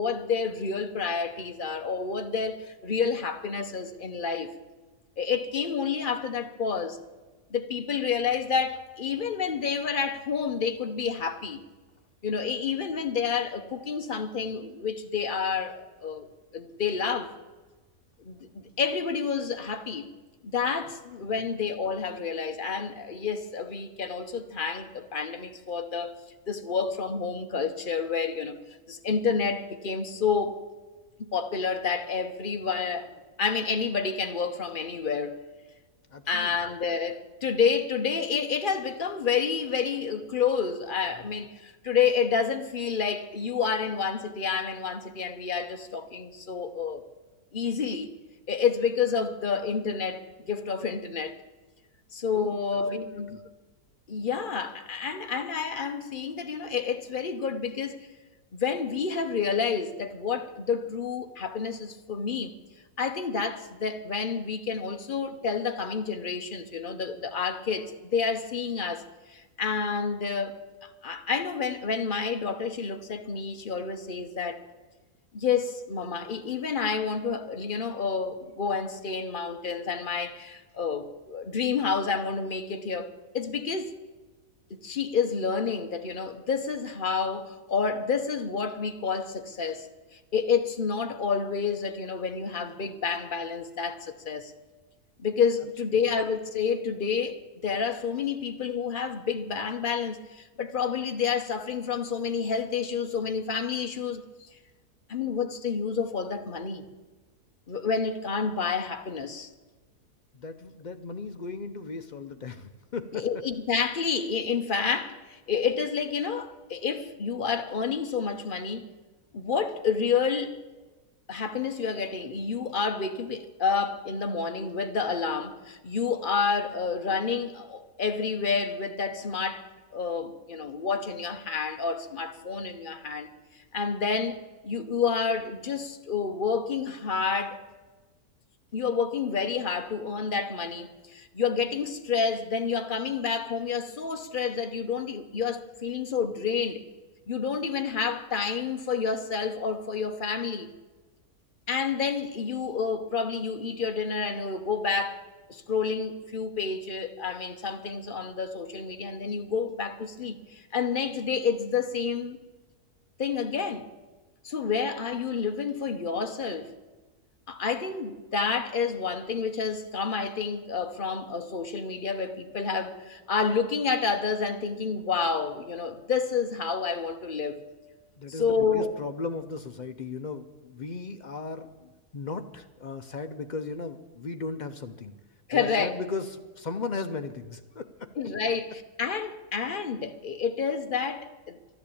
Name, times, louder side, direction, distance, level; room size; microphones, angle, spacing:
voice 1, 0.0-4.5 5.2-7.0 7.5-11.6 12.2-16.3 16.5-17.3 18.2-20.1 20.4-26.1 26.5-28.6 28.9-30.5 31.3-33.1 33.4-35.4 36.3-47.1 47.5-48.1 48.5-51.4 52.1-53.4 54.1-58.1 58.5-62.6 63.0-70.5 70.8-74.6 75.3-83.9 84.7-89.9 90.3-94.5 95.2-104.2 105.1-106.9 107.7-109.5 113.1-118.9 119.3-120.6 121.3-133.3 133.7-134.4 134.6-137.6 138.7-146.8 147.3-150.7 151.7-155.2 155.5-162.4 163.2-163.9 164.4-166.7 167.5-177.6 178.4-178.9 185.5-185.9 188.2-191.6, left 6 dB, 40° left, 0.9 m, -29 dB
voice 2, 36.1-36.5 52.3-52.6 52.9-53.4 95.9-96.0 110.3-113.3 178.2-185.1 185.5-188.1, left 4 dB, 75° left, 0.4 m, -36 dB
12.0 x 11.5 x 8.5 m
omnidirectional pair, 1.7 m